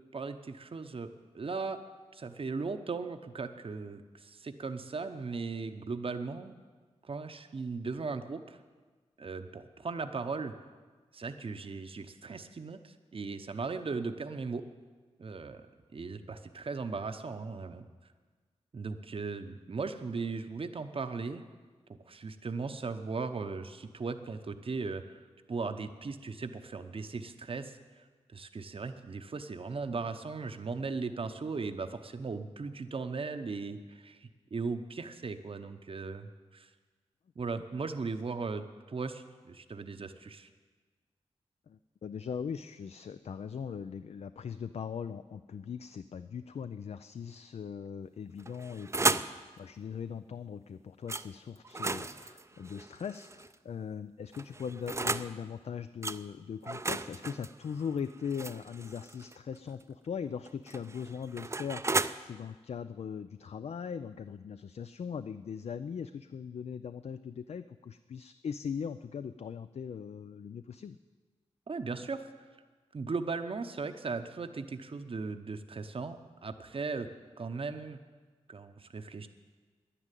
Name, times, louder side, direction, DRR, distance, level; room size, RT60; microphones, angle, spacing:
voice 1, 0.1-1.8 2.1-6.5 7.0-8.6 9.2-10.5 11.1-14.6 15.2-15.6 15.9-17.8 18.7-21.4 22.1-27.8 28.3-36.7 37.4-40.5 71.7-72.2 72.9-77.1 77.4-78.0 78.5-79.3, right 4 dB, 55° right, 8 dB, 0.9 m, -37 dB
voice 2, 41.7-71.0, left 7 dB, 65° left, 12 dB, 0.4 m, -40 dB
sound 1, 48.4-49.4 51.1-51.3 51.6-53.5 54.3-55.3 56.0-56.2 56.6-59.3 60.5-62.1, right 3 dB, 25° right, 0.5 m, -34 dB
10.5 x 10.0 x 9.1 m, 1.4 s
cardioid pair, 50°, 12 cm